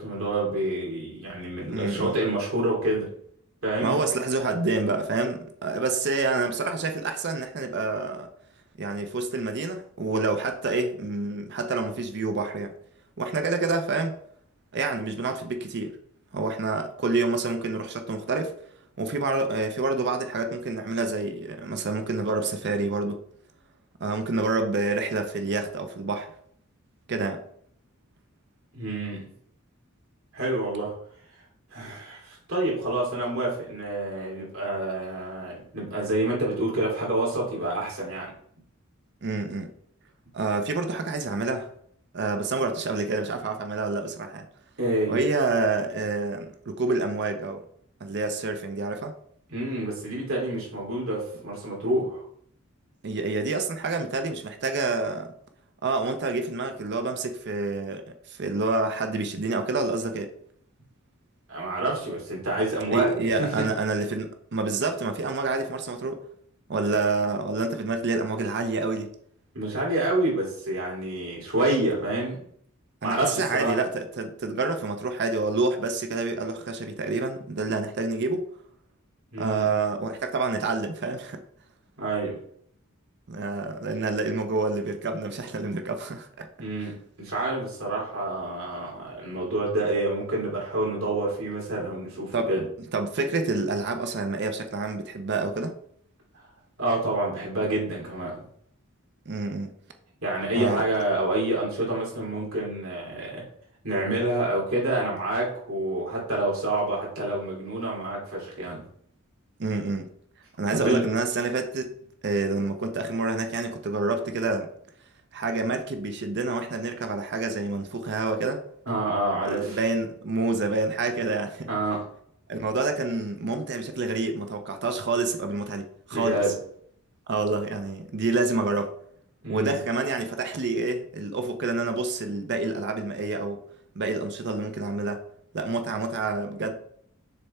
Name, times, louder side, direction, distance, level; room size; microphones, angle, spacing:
voice 1, 0.0-3.1 3.6-4.0 28.7-29.3 30.3-30.9 31.3-31.4 31.7-38.3 44.8-45.2 49.5-52.2 61.5-63.6 69.5-72.4 73.0-73.7 79.3-79.7 82.0-82.4 86.6-92.6 96.3-96.5 96.8-98.4 100.2-103.4 103.8-108.8 110.7-111.0 118.9-119.8 121.7-122.0 126.1-126.5 129.4-129.8, right 2 dB, 80° right, 2.7 m, -28 dB
voice 2, 1.7-2.2 3.8-8.3 8.8-12.7 13.2-14.1 14.7-16.0 16.3-18.5 19.0-23.2 24.0-26.3 27.1-27.4 39.2-39.7 40.3-41.7 42.1-44.5 45.1-47.6 48.0-49.1 53.0-55.3 55.8-60.3 62.9-66.2 66.7-69.1 73.0-78.5 79.4-81.4 83.3-86.5 92.3-92.5 92.9-95.7 99.3-99.7 100.5-100.9 103.2-103.3 109.6-110.1 110.6-111.9 112.2-114.7 115.3-118.6 119.4-121.7 122.5-126.4 127.3-128.9 129.5-133.6 134.0-135.2 135.5-136.7, right 3 dB, 55° right, 0.6 m, -28 dB
6.7 x 3.4 x 4.2 m
head